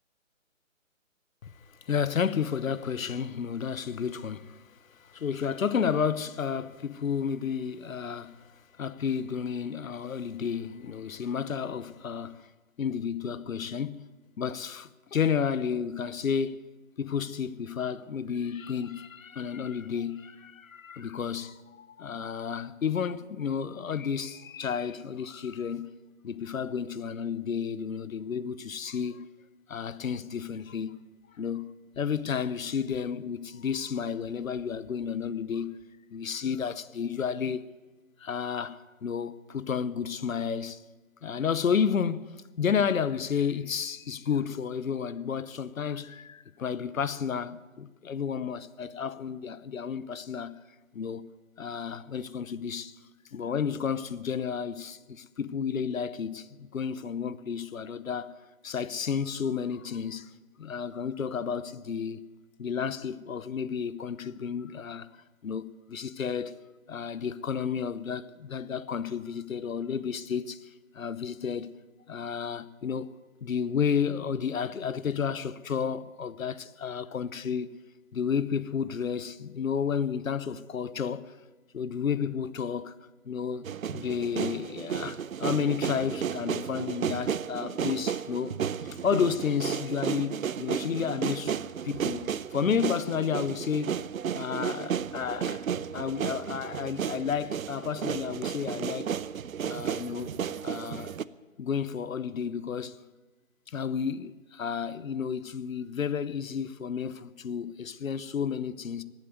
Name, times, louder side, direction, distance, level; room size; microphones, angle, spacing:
voice 1, 1.8-4.6 4.9-8.4 8.8-12.5 12.8-14.1 14.4-16.6 17.0-25.9 26.2-29.3 29.7-31.0 31.4-35.8 36.1-37.6 38.2-40.8 41.2-42.3 42.6-50.6 50.9-51.2 51.6-53.0 53.3-58.3 58.6-60.3 60.6-62.2 62.6-65.1 65.4-66.6 66.9-70.7 70.9-71.7 72.1-73.1 73.4-77.7 78.1-81.3 81.7-82.9 83.3-88.5 88.8-91.6 91.8-94.0 94.3-95.7 95.9-99.1 99.7-101.1 101.6-103.0 103.7-109.0, left 7 dB, 80° left, 0.9 m, -31 dB
sound 1, 83.6-101.2, right 8 dB, 85° right, 0.7 m, -33 dB
17.5 x 7.6 x 9.2 m
hypercardioid pair, 160°, 40 cm